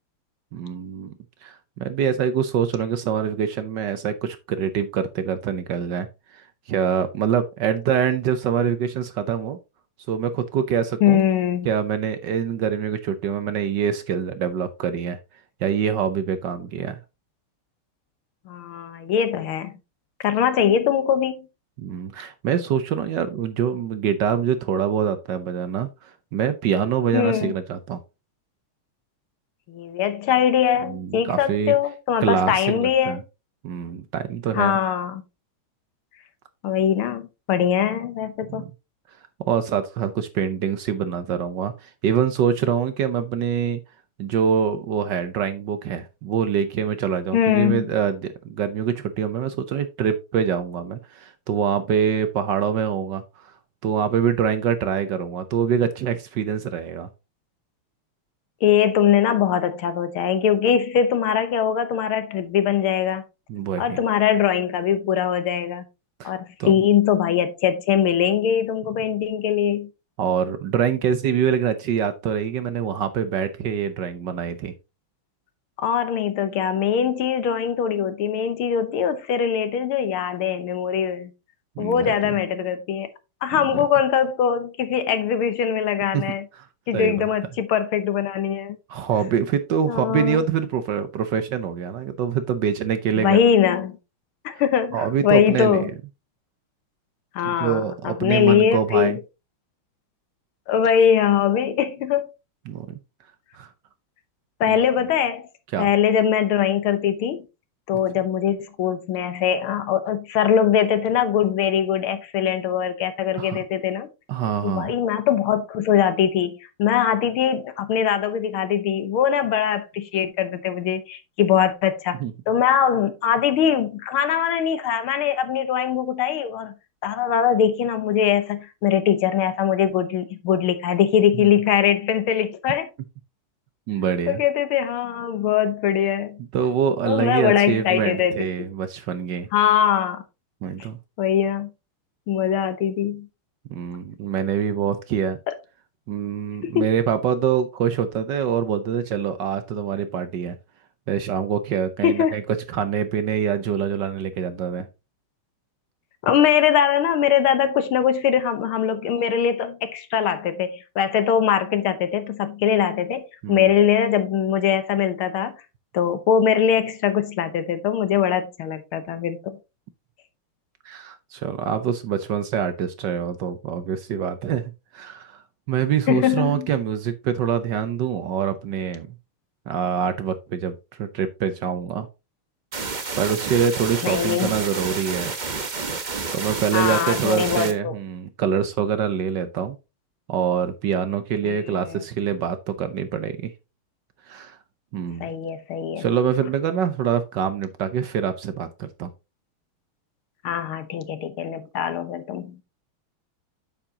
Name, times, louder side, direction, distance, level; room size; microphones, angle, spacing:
voice 1, 0.5-1.1 1.4-6.1 6.3-9.6 10.1-11.2 11.6-15.2 15.6-17.0 21.8-28.0 30.9-31.7 32.2-33.2 33.6-34.8 38.5-38.7 39.4-43.8 44.2-53.5 53.8-57.1 63.5-64.0 66.2-66.3 66.6-66.8 70.2-74.7 81.8-82.3 83.6-83.8 86.1-86.2 86.5-86.7 86.9-87.3 88.9-93.4 94.9-95.9 97.4-99.2 102.7-103.0 103.5-103.7 104.7-104.8 105.7-105.9 113.4-113.6 114.3-114.9 122.2-122.3 131.3-131.5 133.9-134.4 136.5-139.5 140.6-141.0 143.7-145.4 146.1-150.6 151.1-152.4 152.7-154.9 163.4-163.7 170.8-175.4 175.7-179.1 179.7-182.1 183.2-185.3 186.3-189.8 190.3-193.5 194.3-194.6 194.9-195.3 196.0-199.1, right 8 dB, 65° right, 1.2 m, -25 dB
voice 2, 11.0-11.7 18.5-19.7 20.2-21.5 27.1-27.5 29.7-33.2 34.5-35.2 36.6-38.7 47.3-47.9 58.6-63.2 63.8-65.9 66.2-69.9 75.8-81.3 81.8-83.1 83.4-86.4 86.9-88.8 89.9-90.4 93.2-94.0 94.5-95.9 97.4-99.2 100.7-102.2 104.6-105.5 105.8-107.5 107.9-114.1 114.6-122.2 122.5-126.7 127.0-132.9 134.3-136.4 137.1-138.3 139.5-140.2 141.2-141.7 142.3-143.3 145.5-145.6 146.8-146.9 152.0-152.4 156.2-163.2 163.5-165.5 165.9-169.6 176.1-176.7 184.0-184.6 186.7-188.0 191.4-192.0 195.2-196.1 200.4-202.6, left 9 dB, 75° left, 1.8 m, -21 dB
sound 1, 182.7-187.7, right 4 dB, 45° right, 0.6 m, -30 dB
8.7 x 7.2 x 2.8 m
omnidirectional pair, 2.4 m